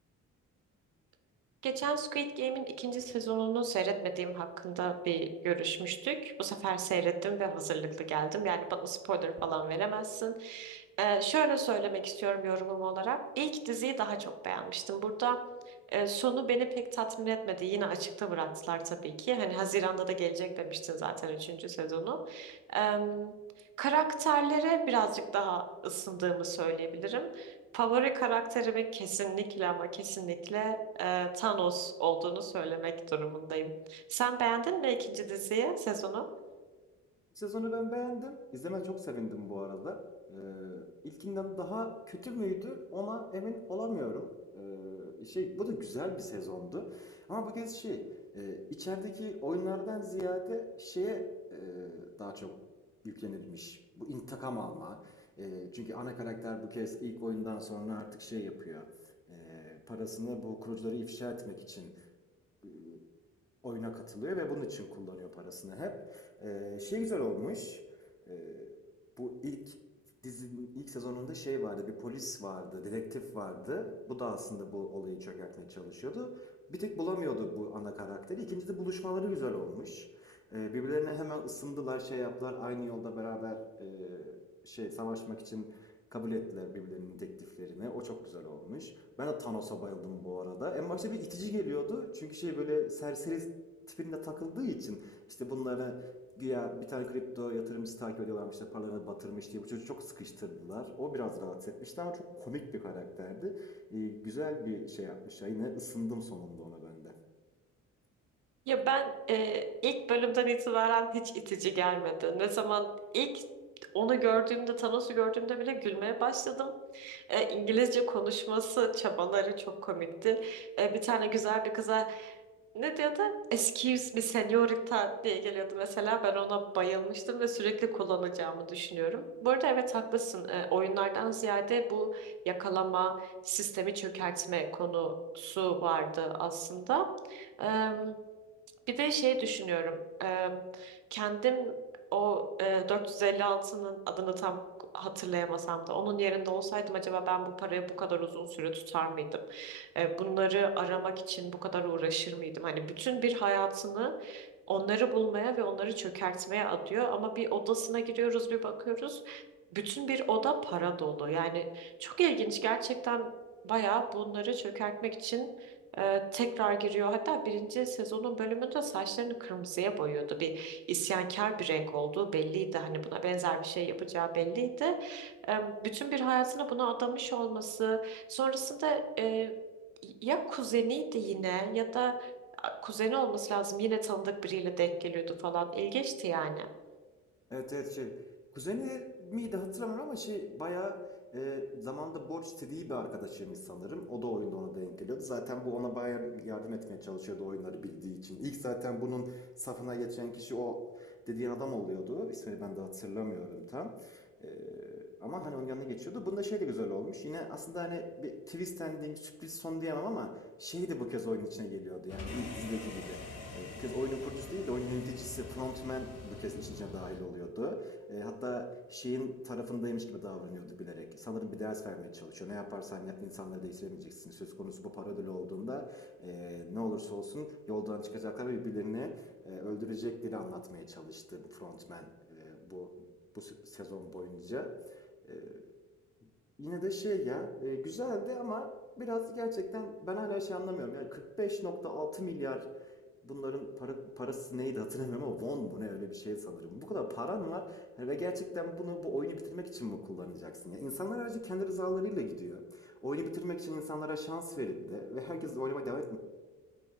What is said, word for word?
Geçen Squid Game'in ikinci sezonunu seyretmediğim hakkında bir görüşmüştük. Bu sefer seyrettim ve hazırlıklı geldim. Yani bana spoiler falan veremezsin. Ee, şöyle söylemek istiyorum yorumum olarak. İlk diziyi daha çok beğenmiştim. Burada e, sonu beni pek tatmin etmedi. Yine açıkta bıraktılar tabii ki. Hani Haziran'da da gelecek demiştin zaten üçüncü sezonu. Ee, Karakterlere birazcık daha ısındığımı söyleyebilirim. Favori karakterimi kesinlikle ama kesinlikle e, Thanos olduğunu söylemek durumundayım. Sen beğendin mi ikinci diziyi, sezonu? Sezonu ben beğendim. İzleme çok sevindim bu arada. Ee, ilkinden daha kötü müydü ona emin olamıyorum. Ee, şey bu da güzel bir sezondu. Ama bu kez şey e, içerideki oyunlardan ziyade şeye e, daha çok yüklenilmiş. Bu intikam alma. E, çünkü ana karakter bu kez ilk oyundan sonra artık şey yapıyor. E, parasını bu kurucuları ifşa etmek için e, oyuna katılıyor ve bunun için kullanıyor parasını hep. Ee, şey güzel olmuş. Ee, bu ilk dizinin ilk sezonunda şey vardı, bir polis vardı, dedektif vardı. Bu da aslında bu olayı çökertmeye çalışıyordu. Bir tek bulamıyordu bu ana karakteri. İkincide buluşmaları güzel olmuş. Ee, birbirlerine hemen ısındılar, şey yaptılar. Aynı yolda beraber e, şey savaşmak için kabul ettiler birbirlerinin tekliflerini. O çok güzel olmuş. Ben de Thanos'a bayıldım bu arada. En başta bir itici geliyordu. Çünkü şey böyle serseri tipinde takıldığı için işte bunlara güya bir tane kripto yatırımcısı takip ediyorlarmış, işte paralarını batırmış diye bu çocuğu çok sıkıştırdılar. O biraz rahatsız etmişti ama çok komik bir karakterdi. Ee, güzel bir şey yapmışlar. Yine ısındım sonunda ona ben de. Ya ben e, ilk bölümden itibaren hiç itici gelmedi. Ne zaman ilk onu gördüğümde, Thanos'u gördüğümde bile gülmeye başladım. E, İngilizce konuşması, çabaları çok komikti. E, bir tane güzel bir kıza ne diyordu? Excuse me, señorita diye geliyordu mesela. Ben ona bayılmıştım ve sürekli kullanacağımı düşünüyorum. Bu arada evet haklısın. E, oyunlardan ziyade bu yakalama, sistemi çökertme konusu vardı aslında. E, Bir de şey düşünüyorum. E, kendim o e, dört yüz elli altının adını tam hatırlayamasam da onun yerinde olsaydım acaba ben bu parayı bu kadar uzun süre tutar mıydım? E, bunları aramak için bu kadar uğraşır mıydım? Hani bütün bir hayatını onları bulmaya ve onları çökertmeye adıyor ama bir odasına giriyoruz bir bakıyoruz. Bütün bir oda para dolu. Yani çok ilginç gerçekten bayağı bunları çökertmek için e, tekrar giriyor. Hatta birinci sezonun bölümünde saçlarını kırmızıya boyuyordu. Bir isyankar bir renk olduğu belliydi. Hani buna benzer bir şey yapacağı belliydi. E, bütün bir hayatını buna adamış olması. Sonrasında e, ya kuzeniydi yine ya da kuzeni olması lazım. Yine tanıdık biriyle denk geliyordu falan. İlginçti yani. Evet evet şey kuzeni miydi hatırlamıyorum ama şey bayağı e, zamanda borç istediği bir arkadaşıymış sanırım. O da oyunda ona denk geliyordu. Zaten bu ona bayağı yardım etmeye çalışıyordu oyunları bildiği için. İlk zaten bunun safına geçen kişi o dediğin adam oluyordu. İsmini ben de hatırlamıyorum tam. E, ama hani onun yanına geçiyordu. Bunda şey de güzel olmuş. Yine aslında hani bir twist ending, sürpriz son diyemem ama şey de bu kez oyunun içine geliyordu yani ilk dizideki gibi. Bu kez oyunun kurucusu değil de oyunun yöneticisi, frontman bu kez işin içine dahil oluyordu. E, hatta şeyin tarafındaymış gibi davranıyordu bilerek. Sanırım bir ders vermeye çalışıyor. Ne yaparsan yap insanları değiştiremeyeceksin. Söz konusu bu para ödülü olduğunda e, ne olursa olsun yoldan çıkacaklar ve birbirlerini e, öldürecekleri anlatmaya çalıştı bu frontman e, bu bu sezon boyunca. E, Yine de şey ya e, güzeldi ama biraz gerçekten ben hala şey anlamıyorum. Yani kırk beş nokta altı milyar bunların para, parası neydi hatırlamıyorum ama won bu ne öyle bir şey sanırım. Bu kadar paran var e, ve gerçekten bunu bu oyunu bitirmek için mi kullanacaksın? Yani insanlar ayrıca kendi rızalarıyla gidiyor. Oyunu bitirmek için insanlara şans verildi ve herkes de oynamaya devam etmek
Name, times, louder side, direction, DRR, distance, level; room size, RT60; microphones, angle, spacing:
voice 1, 1.6-15.4 15.7-23.3 23.8-36.2 108.7-112.9 113.1-113.4 113.9-122.4 122.7-138.2 138.9-141.7 142.1-144.6 144.9-159.4 159.7-163.3 163.6-179.5 180.0-182.3 182.8-186.7, right 7 dB, 80° right, 9 dB, 0.5 m, -32 dB
voice 2, 37.4-40.0 40.3-44.3 44.5-48.0 48.3-52.6 53.0-58.9 59.3-62.1 62.6-63.0 63.6-67.8 68.3-68.8 69.2-69.7 70.2-93.5 94.0-107.1 187.5-188.1 188.5-191.0 191.3-235.6 236.2-236.3 236.6-238.7 239.0-243.0 243.2-256.2, left 1 dB, 10° left, 5 dB, 0.4 m, -39 dB
sound 1, 212.1-217.2, left 3 dB, 55° left, 0.8 m, -45 dB
4.8 x 2.6 x 3.9 m, 1.3 s
cardioid pair, 90°, 30 cm